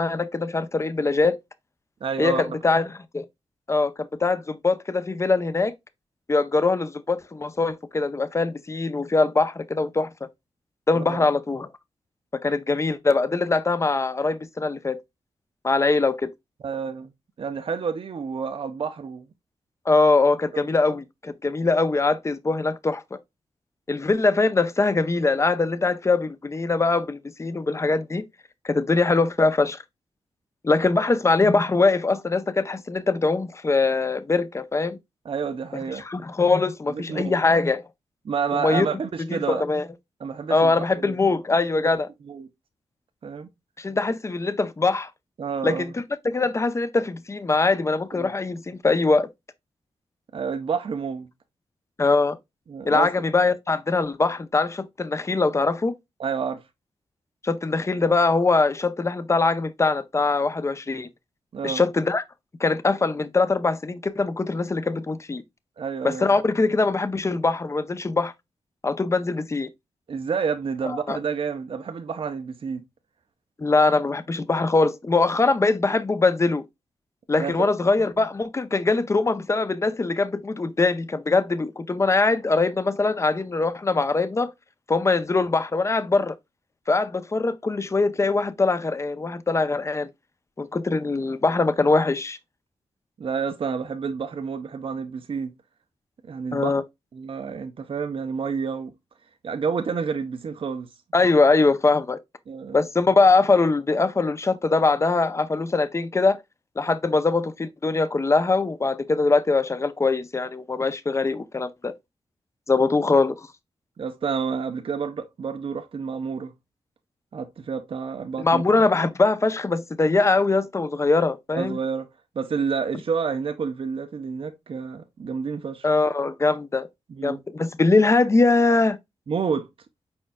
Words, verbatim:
هناك كده، مش عارف طريق البلاجات. هي كانت ايوه. بتاعت اه كانت بتاعت ظباط كده، في فيلل هناك بيأجروها للظباط في المصايف وكده، تبقى فيها البسين وفيها البحر كده وتحفة قدام البحر على طول. فكانت جميلة بقى، دي اللي طلعتها مع قرايبي السنة اللي فاتت مع العيلة وكده. آه، يعني حلوة دي وعلى البحر و... اه اه كانت جميلة قوي، كانت جميلة قوي، قعدت أسبوع هناك تحفة. الفيلا فاهم نفسها جميلة، القعدة اللي انت قاعد فيها بالجنينة بقى وبالبسين وبالحاجات دي، كانت الدنيا حلوة فيها فشخ. لكن بحر اسماعيلية بحر واقف أصلا يا اسطى، كده تحس إن أنت بتعوم في بركة، فاهم؟ ايوه دي مفيش حقيقة. فوق خالص ومفيش أي حاجة، ما ما انا ما وميته بحبش كده نضيفة بقى. كمان. انا ما بحبش اه أنا البحر بحب ال- الموج، أيوة يا جدع، الموت. فاهم. عشان تحس بإن أنت في بحر. اه. لكن طول ما أنت كده أنت حاسس إن أنت في بسين، ما عادي، ما أنا ممكن أروح أي بسين في أي وقت. آه، البحر موت. اه بس. العجمي بقى يا اسطى، عندنا البحر، أنت عارف شط النخيل لو تعرفه؟ ايوه عارف. شط النخيل ده بقى هو الشط اللي احنا بتاع العجمي بتاعنا بتاع واحد وعشرين. اه. الشط ده كان اتقفل من ثلاث اربع سنين كده من كتر الناس اللي كانت بتموت فيه. ايوه بس انا ايوه. عمري كده كده ما بحبش البحر، ما بنزلش البحر، على طول بنزل بسين. ازاي يا ابني؟ ده البحر ده جامد، انا بحب البحر عن البسين. لا انا ما بحبش البحر خالص، مؤخرا بقيت بحبه وبنزله. انا لكن ف... وانا صغير بقى ممكن كان جالي تروما بسبب الناس اللي كانت بتموت قدامي، كان بجد بي... كنت طول ما انا قاعد قرايبنا مثلا قاعدين رحنا مع قرايبنا، فهم ينزلوا البحر وانا قاعد بره، فقاعد بتفرج كل شويه تلاقي واحد طالع غرقان، واحد طالع غرقان من كتر البحر ما كان وحش. لا يا اسطى، انا بحب البحر موت، بحبه عن البسين. يعني البحر، آه. آه، انت فاهم، يعني ميه و... يعني جو تاني غير البسين خالص. ايوه ايوه فاهمك. آه، بس هم بقى قفلوا ال- قفلوا الشط ده بعدها، قفلوه سنتين كده لحد ما ظبطوا فيه الدنيا كلها، وبعد كده دلوقتي بقى شغال كويس يعني، وما بقاش فيه غريق والكلام ده، ظبطوه خالص. يا اسطى أنا قبل كده برضه برضه رحت المعمورة، قعدت فيها بتاع أربع المعمورة أيام انا بحبها فشخ، بس ضيقة قوي يا اسطى وصغيرة، وأنا فاهم؟ صغيرة. بس ال- الشقق هناك والفيلات اللي هناك آه، جامدين فشخ. اه جامدة، مم. جامدة بس بالليل هادية. موت.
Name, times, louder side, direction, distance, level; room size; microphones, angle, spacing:
voice 1, 0.0-1.4 2.2-2.4 2.6-2.9 3.1-3.3 3.7-5.7 6.3-10.1 10.9-11.7 12.3-15.0 15.6-16.3 19.9-23.2 23.9-28.2 28.6-29.8 30.6-35.0 36.0-37.8 38.6-38.9 39.3-39.8 40.5-42.1 43.8-45.1 45.6-49.3 52.0-52.4 52.8-55.9 57.4-61.1 61.6-62.2 62.6-65.4 66.0-68.3 68.8-69.7 70.9-71.2 73.6-76.6 77.3-84.5 84.9-86.4 86.9-90.1 90.6-92.4 96.5-96.8 101.1-102.2 102.7-106.4 106.8-111.9 112.7-113.5 118.4-121.8 125.8-126.9 127.2-129.0, left 3 dB, 25° left, 0.5 m, -22 dB
voice 2, 2.0-2.5 10.9-11.2 16.6-17.1 17.4-19.3 20.5-20.7 35.2-36.0 36.9-37.4 38.2-39.6 40.2-40.7 41.0-41.1 42.2-42.5 43.2-43.5 45.4-45.8 48.1-48.3 50.3-51.3 52.7-53.1 56.2-56.6 61.5-61.8 65.8-66.3 70.1-72.8 77.4-77.7 93.2-95.5 96.3-96.7 97.1-98.9 99.4-100.9 102.5-102.8 114.0-116.5 117.3-118.6 121.5-122.1 122.3-125.9 127.1-127.4 129.3-129.7, right 6 dB, 55° right, 0.6 m, -29 dB
4.7 x 4.3 x 2.2 m
cardioid pair, 65°, 11 cm